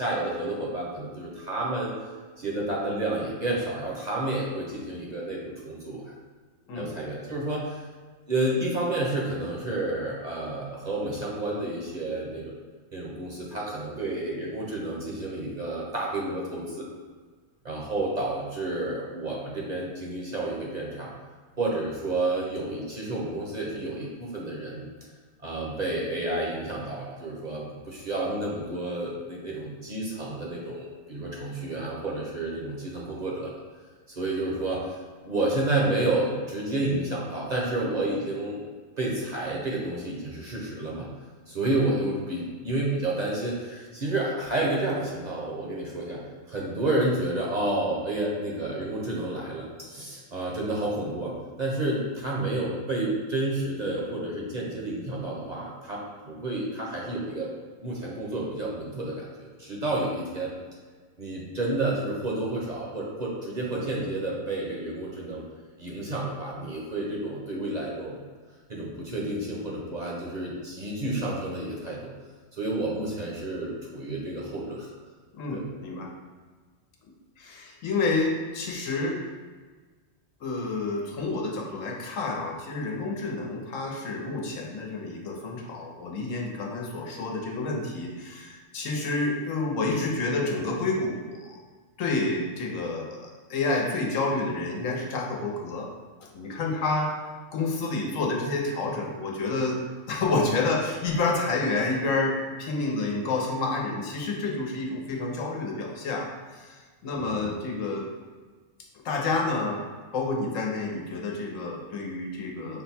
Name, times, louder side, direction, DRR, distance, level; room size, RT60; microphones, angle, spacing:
voice 1, 0.0-1.9 2.4-6.2 6.8-7.8 8.3-12.5 12.9-16.9 17.6-21.1 21.6-24.9 25.4-33.5 34.2-38.6 39.0-41.1 41.5-46.2 46.5-57.5 57.8-60.5 61.2-65.5 65.8-68.2 68.7-72.1 72.5-74.9 75.5-75.6 107.1-107.5, right 2 dB, 40° right, -4 dB, 0.8 m, -30 dB
voice 2, 75.4-76.1 77.4-79.2 80.4-91.6 92.0-95.9 96.2-97.2 97.5-99.8 100.1-108.1 109.0-109.8 110.1-112.8, left 3 dB, 90° left, 0 dB, 1.2 m, -29 dB
5.7 x 2.2 x 4.2 m, 1.4 s
omnidirectional pair, 1.3 m